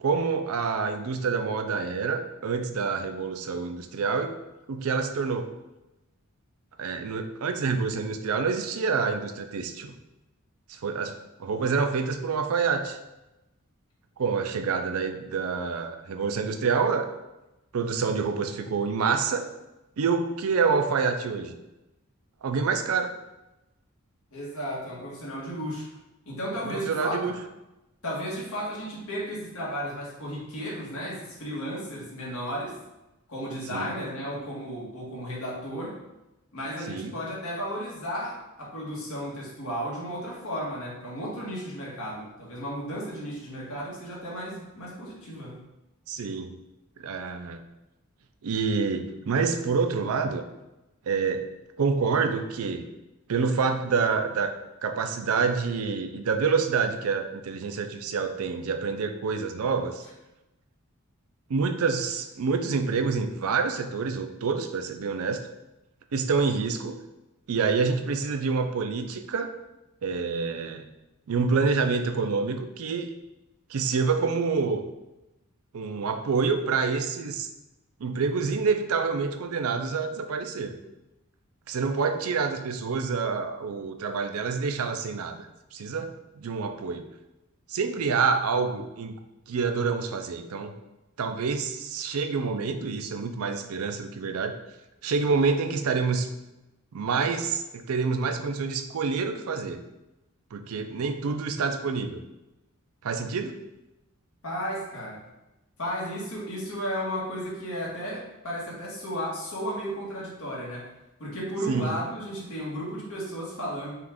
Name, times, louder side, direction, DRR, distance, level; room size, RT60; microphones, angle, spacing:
voice 1, 0.0-4.3 4.7-5.5 6.8-9.9 10.7-13.0 14.2-17.1 17.7-19.5 20.0-21.5 22.4-23.1 26.7-27.4 33.7-34.0 36.9-37.1 46.1-46.5 47.0-47.6 48.4-50.4 51.1-51.5 51.8-52.9 53.3-54.5 54.8-60.1 61.5-65.4 66.1-67.0 67.5-69.5 70.0-70.9 71.3-73.1 73.7-74.9 75.7-77.5 78.0-80.8 81.7-87.0 87.7-89.1 89.5-90.7 91.2-94.5 95.0-96.3 96.9-99.8 100.5-102.2 103.0-103.6 111.7-111.9, right 5 dB, 80° right, 7 dB, 0.5 m, -27 dB
voice 2, 24.3-25.9 26.2-27.3 28.0-32.7 33.3-36.0 36.5-45.6 104.4-105.2 105.8-110.9 111.2-113.9, equal, 80° left, -5 dB, 1.6 m, -34 dB
5.6 x 2.5 x 3.5 m, 0.98 s
head